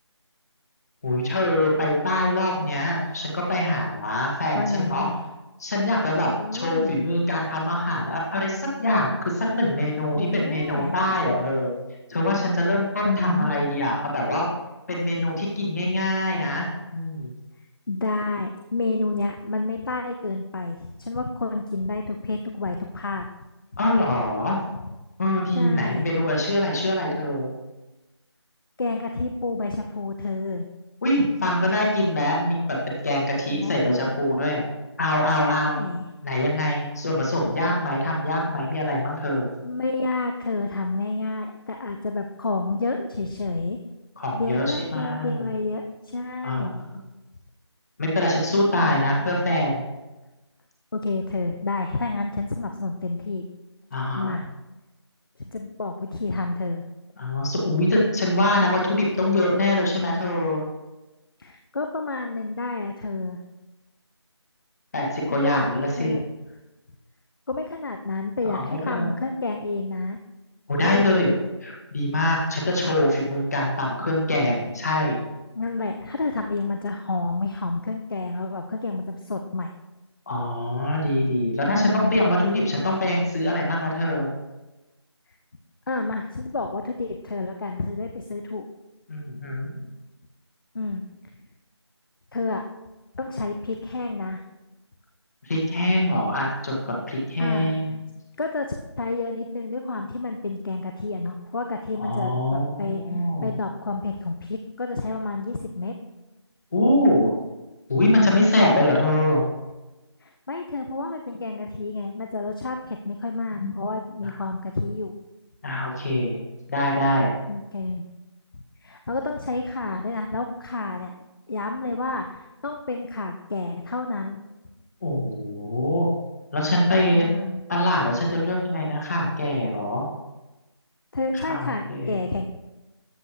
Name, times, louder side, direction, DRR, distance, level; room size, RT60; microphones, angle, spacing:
voice 1, 1.0-5.1 5.6-11.7 12.1-14.5 14.9-17.3 23.8-24.7 25.2-27.5 31.0-32.6 32.9-34.6 35.0-35.8 36.2-39.5 44.2-45.5 46.4-46.8 48.0-49.8 53.9-54.3 57.2-60.6 64.9-66.2 68.4-69.1 70.7-71.3 71.6-75.2 80.3-84.3 89.1-89.7 95.4-97.9 102.0-103.5 106.7-107.3 107.9-109.4 113.6-113.7 115.6-116.4 116.7-117.3 125.0-126.1 126.5-127.3 127.7-130.0 131.3-132.2, left 1 dB, 35° left, -2 dB, 1.8 m, -23 dB
voice 2, 4.5-5.2 6.4-7.1 10.2-11.0 13.0-13.5 17.9-23.3 25.5-26.1 28.8-30.7 33.5-33.8 35.4-36.1 39.6-43.8 44.4-46.8 48.8-49.0 50.9-53.5 54.1-54.4 55.4-56.8 61.4-63.4 65.4-66.2 67.5-70.2 70.8-71.2 75.5-79.7 81.7-82.3 85.9-88.7 90.7-91.0 92.3-92.6 93.1-94.4 97.4-97.7 98.4-98.7 99.0-103.0 103.4-105.9 110.2-115.2 117.5-118.0 118.5-121.2 121.5-124.4 127.1-127.6 131.1-132.5, left 3 dB, 50° left, 5 dB, 0.6 m, -29 dB
13.5 x 5.3 x 3.1 m, 1.1 s
figure-of-eight pair, 165°, 15 cm